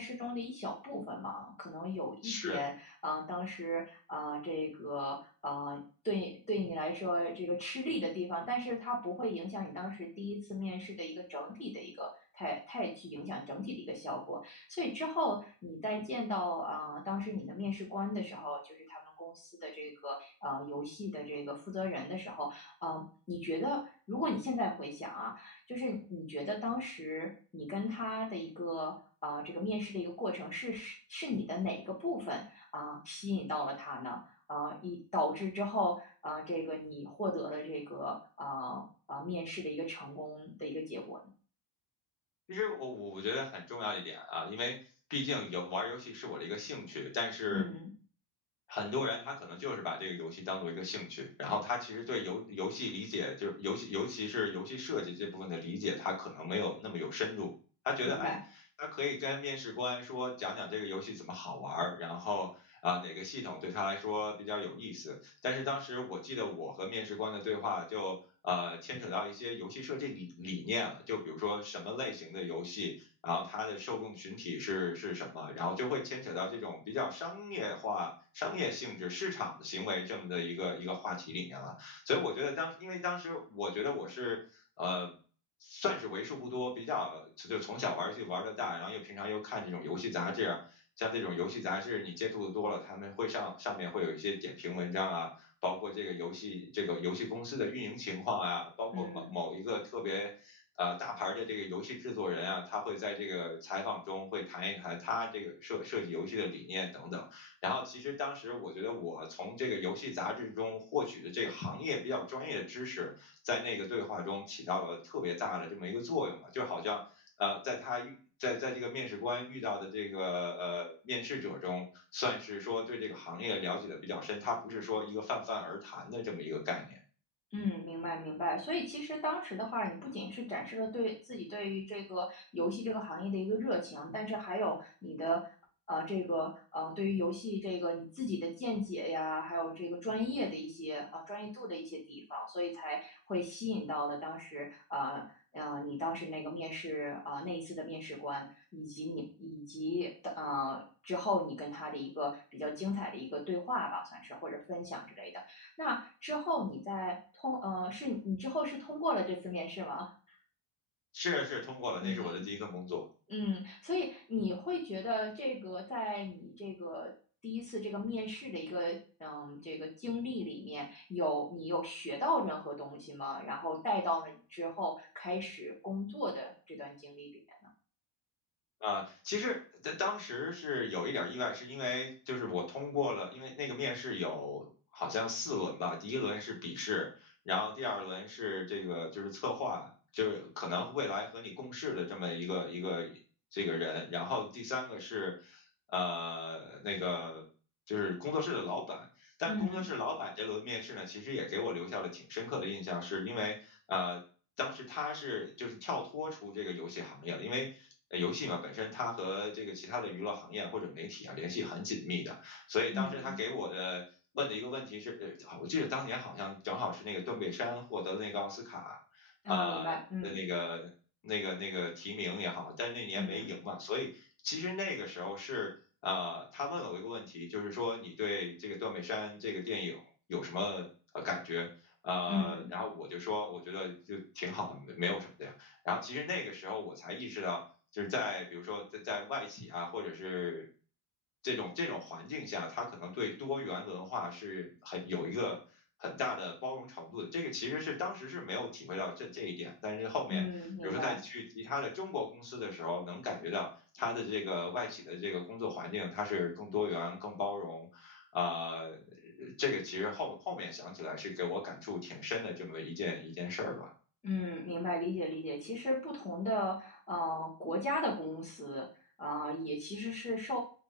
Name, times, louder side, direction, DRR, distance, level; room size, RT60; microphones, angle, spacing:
voice 1, 0.0-2.7 3.0-28.9 29.2-34.2 34.5-41.2 47.5-47.9 58.1-58.4 98.9-99.4 127.5-135.5 135.9-145.2 145.5-148.5 148.7-160.1 162.0-162.5 163.3-167.1 167.4-177.3 199.5-199.9 212.9-213.4 219.4-220.4 223.2-223.5 232.3-232.7 250.3-251.2 264.2-268.9 269.2-270.6, left 1 dB, 15° left, -3 dB, 1.5 m, -37 dB
voice 2, 2.2-2.6 42.5-44.7 45.1-47.7 48.7-57.5 57.8-58.3 58.8-68.2 68.4-78.1 78.3-85.1 85.6-117.0 117.4-118.1 118.4-121.8 122.1-127.0 161.1-163.0 178.8-179.6 179.8-193.2 193.5-195.6 195.9-197.4 197.9-204.2 204.6-214.0 214.3-220.9 221.2-225.7 226.0-230.0 230.3-230.9 231.1-231.7 232.0-237.6 237.9-240.6 241.4-245.6 246.0-250.4 250.8-253.7 253.9-263.9, left 4 dB, 75° left, 0 dB, 1.6 m, -37 dB
3.7 x 2.8 x 4.0 m, 0.36 s
cardioid pair, 135°, 48 cm